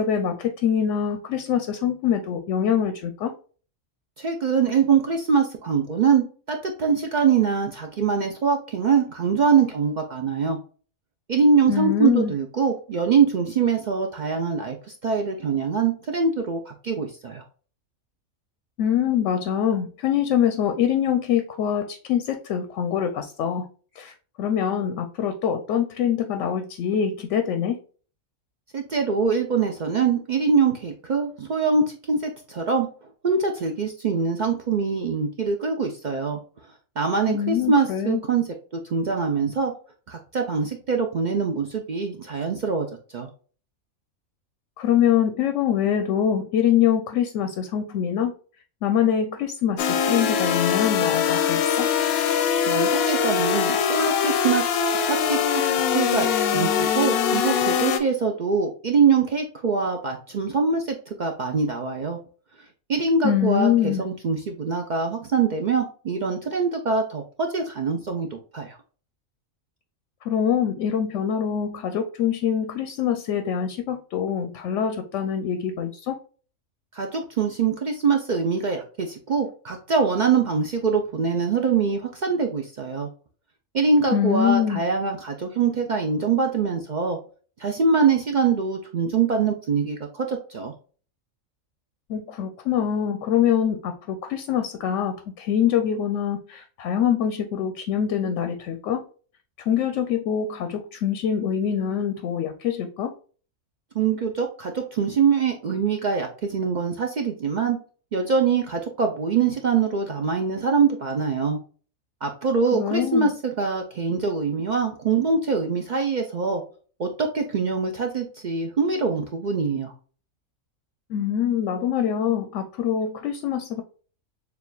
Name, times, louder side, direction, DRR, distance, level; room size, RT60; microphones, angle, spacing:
voice 1, 0.0-3.3 11.7-12.3 18.8-23.7 23.9-27.8 37.3-38.2 44.8-48.3 48.8-51.9 63.2-64.0 70.2-76.2 84.1-84.8 92.1-99.0 99.7-103.1 112.7-113.3 121.1-123.8, left 9 dB, 70° left, 7 dB, 0.8 m, -24 dB
voice 2, 4.2-10.6 11.3-14.8 15.0-17.4 28.7-32.9 33.2-36.4 37.0-38.5 38.8-39.7 40.1-42.9 43.1-43.3 52.7-55.6 55.9-62.2 62.9-68.8 76.9-83.1 83.7-87.2 87.6-90.7 103.9-107.8 108.1-111.6 112.2-116.6 117.0-119.9, right 5 dB, 65° right, 3 dB, 0.4 m, -23 dB
sound 1, 49.8-58.0, left 7 dB, 90° left, 1.1 m, -22 dB
6.8 x 2.4 x 2.3 m, 0.39 s
omnidirectional pair, 1.4 m